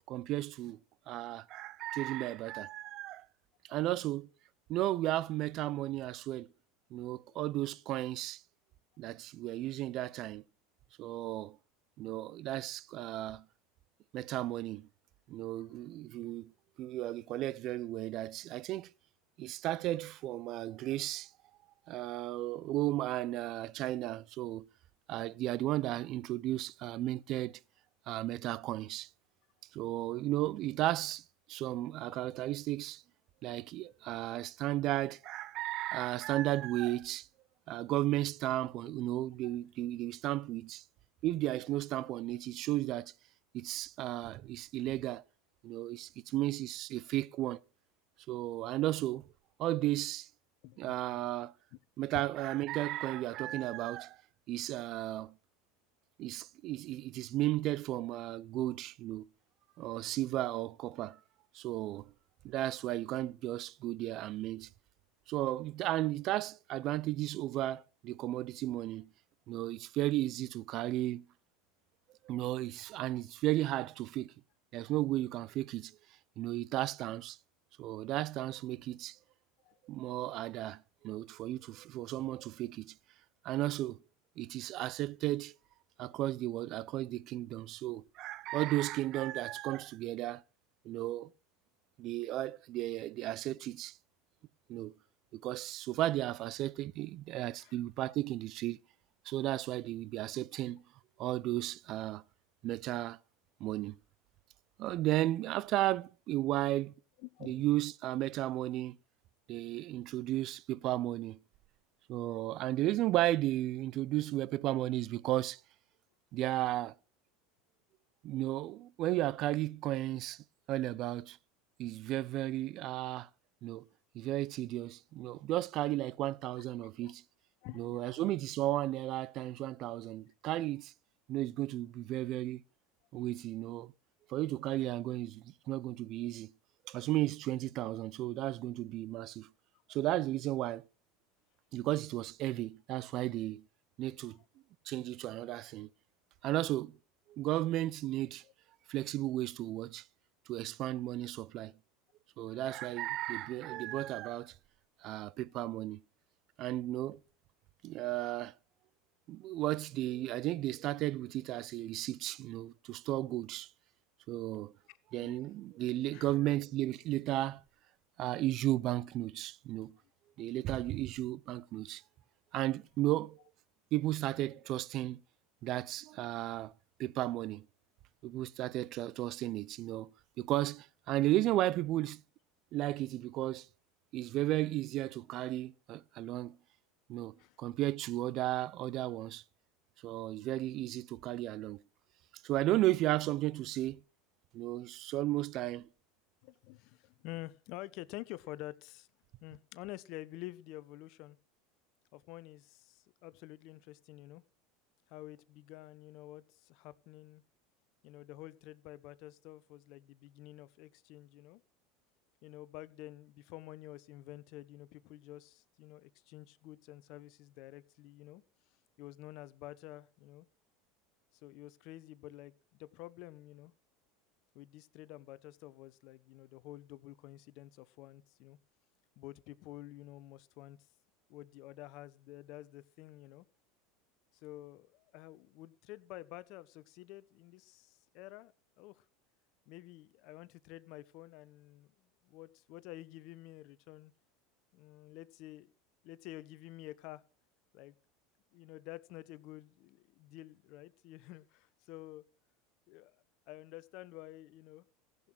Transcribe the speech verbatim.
compares to um trading by barter. And also you know we have metal money as well, you know all those coins that we are using that time. So you know that's um metal money. You know if you you recollect very well that I think it started from um Greece, um Rome and um China. So um they are the one that introduce um minted um metal coins. So you know it has some um characteristics like um standard um standard weight, um government stamp on you know they they they stamp with. If there is no stamp on it, it shows that it's um it's illegal, you know it's it means it's a fake one. So and also all dis um metal um metal coin we are talking about is um is is it is minted from um gold, you know or silver or copper. So that's why you can't just go there and mint. So it and it has advantages over the commodity money. You know it's very easy to carry, you know it's and it's very hard to fake. There's no way you can fake it. You know it has stamps, so that stamps make it more harder, you know for you to for someone to fake it. And also it is accepted across the world, across the kingdom. So all those kingdom that comes together, you know they all they they accept it, you know because so far they have accepted it that they will partake in the trade. So that's why they will be accepting all those um metal money. um Den after a while they use um metal money, they introduce paper money. So and the reason why they introduce paper money is because their you know when you are carry coins all about, is very very um you know it's very tedious. You know just carry like one thousand of it, you know assuming it is one naira times one thousand, carry it, you know it's going to be very very weighty, you know for you to carry am go is it's not going to be easy. Assuming it's twenty thousand, so that's going to be massive. So that's the reason why, because it was heavy, that's why they need to change it to another thing. And also government need flexible ways to what? To expand money supply. So that's why they bring they brought about um paper money. And you know um what they I think they started with it as a receipt, you know to store goods. So then the la- government la- later um issue banknotes, you know they later issue banknotes. And you know people started trusting that um paper money. People started tru- trusting it, you know because and the reason why people s- like it is because it's very very easier to carry a- along, you know compared to other other ones. So it's very easy to carry along. So I don't know if you have something to say. You know it's almost time. Mm, okay, thank you for that. Mm, honestly, I believe the evolution of money is absolutely interesting, you know, how it began, you know, what's happening. You know, the whole trade by barter stuff was like the beginning of exchange, you know. You know, back then, before money was invented, you know, people just, you know, exchanged goods and services directly, you know. It was known as barter, you know. So it was crazy, but like the problem, you know, with this trade and barter stuff was like you know the whole double coincidence of wants. You know both people you know must want what the other has. The, that's the thing. You know so uh, would trade by barter have succeeded in this era? Oh, maybe I want to trade my phone, and what what are you giving me in return? Mm, let's say let's say you're giving me a car. Like, you know that's not a good deal, right? You know so yeah, I understand why you know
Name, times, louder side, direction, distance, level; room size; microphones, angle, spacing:
voice 1, 0.1-0.8 1.1-3.2 3.6-4.3 4.7-6.5 6.9-8.4 9.0-10.4 11.0-11.6 12.0-13.4 14.1-14.9 15.3-16.5 16.8-18.9 19.4-21.3 21.9-24.7 25.1-27.6 28.1-29.1 29.7-31.2 31.5-33.0 33.4-37.3 37.7-40.8 41.2-43.1 43.5-45.2 45.6-47.6 48.3-49.3 49.6-50.3 50.8-51.5 52.0-54.2 54.5-55.3 56.2-59.3 59.8-61.2 61.5-62.1 62.4-64.7 65.3-69.1 69.5-71.2 72.2-74.3 74.7-75.9 76.4-77.4 77.8-79.2 79.9-82.9 83.4-84.0 84.4-85.5 86.0-90.4 90.8-91.3 92.0-94.0 94.7-94.9 95.3-98.8 99.2-100.8 101.2-102.2 102.6-103.2 103.6-104.0 104.8-106.9 107.4-109.0 109.5-111.4 112.1-115.6 116.3-116.9 118.2-121.4 121.8-123.3 123.6-123.8 124.1-127.2 127.8-130.9 131.3-132.6 133.1-133.9 134.3-136.5 136.9-139.5 139.9-140.8 141.7-143.6 144.0-144.4 144.9-145.9 146.4-147.0 147.3-148.4 148.9-150.0 150.5-151.7 152.4-154.5 155.0-156.0 156.6-157.2 157.8-158.5 159.3-163.7 164.3-164.7 165.1-167.6 168.2-169.9 170.4-172.0 172.5-173.4 173.9-175.2 175.6-176.7 177.0-177.6 178.2-180.1 180.4-182.2 182.7-183.7 184.1-186.6 187.1-189.4 190.0-191.8 192.4-194.0 194.5-195.9, right 15 dB, 50° right, 0.7 m, -34 dB
voice 2, 50.6-51.3 52.1-52.2 79.6-79.8 86.0-86.2 97.6-97.8 98.1-98.2 99.3-99.4 107.2-107.7 112.3-112.4 126.6-126.7 127.0-127.1 127.6-128.2 133.2-133.3 144.2-144.4 148.4-148.5 152.5-152.6 164.9-165.4 166.1-166.5 187.4-187.6 196.4-199.1 199.4-201.4 202.1-204.4 205.1-207.4 208.0-211.6 212.4-218.4 219.0-220.5 221.4-222.5 222.8-223.7 224.5-228.6 229.2-230.8 231.3-233.4 234.4-239.0 239.7-241.9 242.2-244.1 244.7-245.7 246.0-247.2 247.7-247.9 248.5-252.2 252.9-253.2 253.5-254.8, left 17 dB, 60° left, 1.1 m, -49 dB
15.5 x 8.1 x 7.6 m
hypercardioid pair, 90°, 0 cm